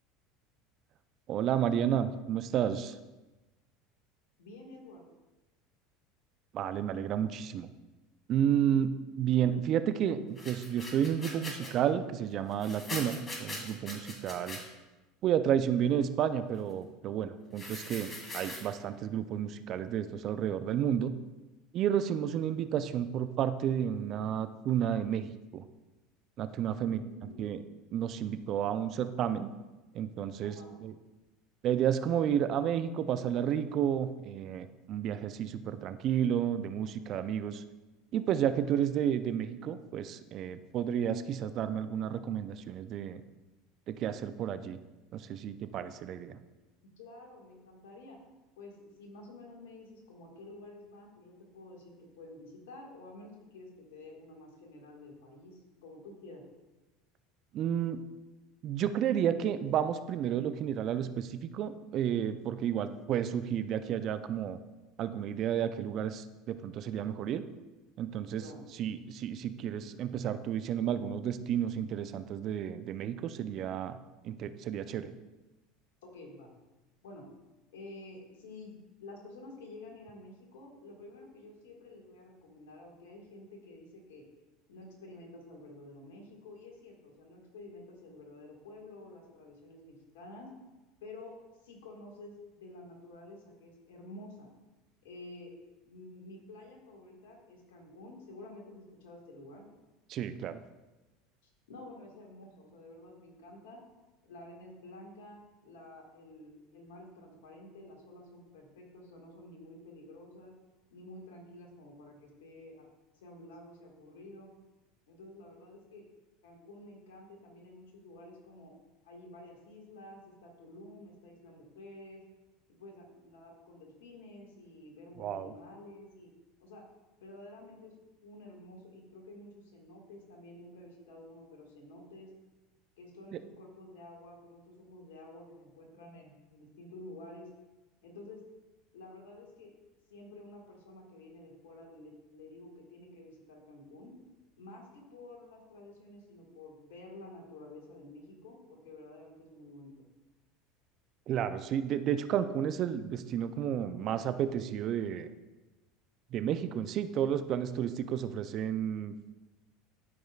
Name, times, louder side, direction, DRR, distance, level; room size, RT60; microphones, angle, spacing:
voice 1, 1.3-3.0 6.5-7.7 8.3-14.6 15.2-21.1 21.7-25.6 26.4-27.0 27.4-27.6 27.9-29.5 29.9-30.5 30.8-30.9 31.6-37.6 38.1-43.2 43.9-44.8 45.1-46.4 57.5-58.0 58.6-64.6 65.0-67.4 68.0-68.4 68.8-74.0 74.2-75.1 100.1-100.6 125.2-125.5 151.3-155.3 156.3-159.1, right 9 dB, 50° right, 11 dB, 0.5 m, -31 dB
voice 2, 4.4-5.1 26.8-27.4 30.4-30.8 47.0-48.2 48.6-56.4 68.4-68.6 76.0-76.5 77.0-77.3 77.7-84.2 84.7-90.5 91.0-91.4 91.6-94.5 95.0-95.5 95.8-99.7 101.4-103.8 104.2-110.5 110.9-112.9 113.1-114.5 115.1-116.1 116.4-118.7 119.0-122.2 122.7-126.3 126.6-126.8 127.2-127.9 128.2-132.3 133.0-137.5 138.0-138.4 138.9-139.7 140.1-144.1 144.6-150.1, left 2 dB, 75° left, 0 dB, 1.8 m, -50 dB
sound 1, 10.3-11.7 12.5-14.6 17.5-18.7, left 2 dB, 30° left, 2.3 m, -41 dB
13.0 x 5.1 x 2.4 m, 1.1 s
hypercardioid pair, 80°, 0 cm